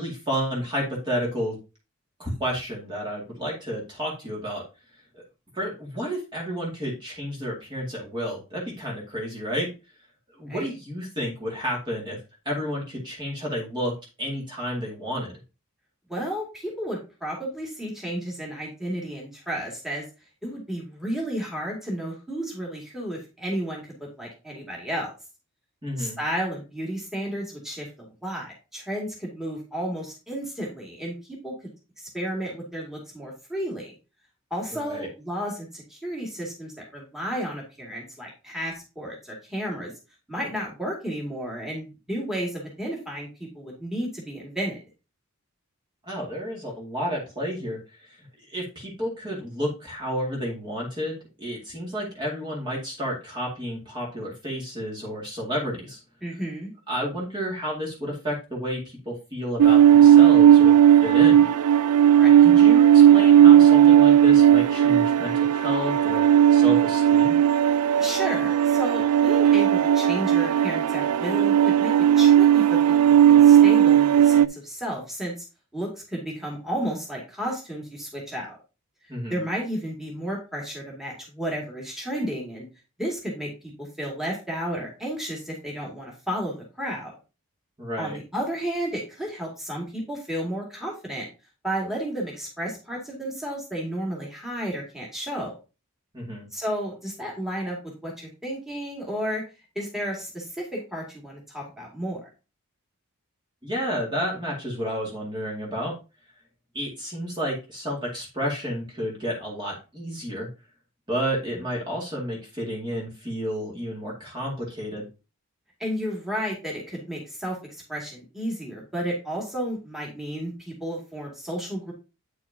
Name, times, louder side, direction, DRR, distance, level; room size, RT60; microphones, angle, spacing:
voice 1, 0.0-1.6 2.2-4.6 5.1-5.2 5.5-9.7 10.3-12.2 12.5-15.3 25.8-26.2 34.7-35.1 46.1-56.0 56.9-61.5 62.4-67.4 79.1-79.4 87.8-88.2 96.1-96.5 103.6-105.9 106.7-110.5 111.1-115.1, equal, 20° right, -3 dB, 2.2 m, -31 dB
voice 2, 16.1-20.0 20.4-25.1 26.0-31.1 31.4-31.5 32.0-33.9 34.5-39.9 40.3-44.8 56.2-56.7 62.2-62.4 68.0-72.8 73.3-75.3 75.7-78.6 79.3-82.7 83.0-83.5 83.8-87.1 88.0-91.3 91.6-95.5 96.5-97.8 98.0-99.4 99.8-102.2 115.8-121.9, equal, ahead, -3 dB, 2.3 m, -32 dB
sound 1, 59.6-74.5, right 10 dB, 90° right, 0.4 m, -16 dB
8.8 x 6.3 x 2.8 m, 0.29 s
head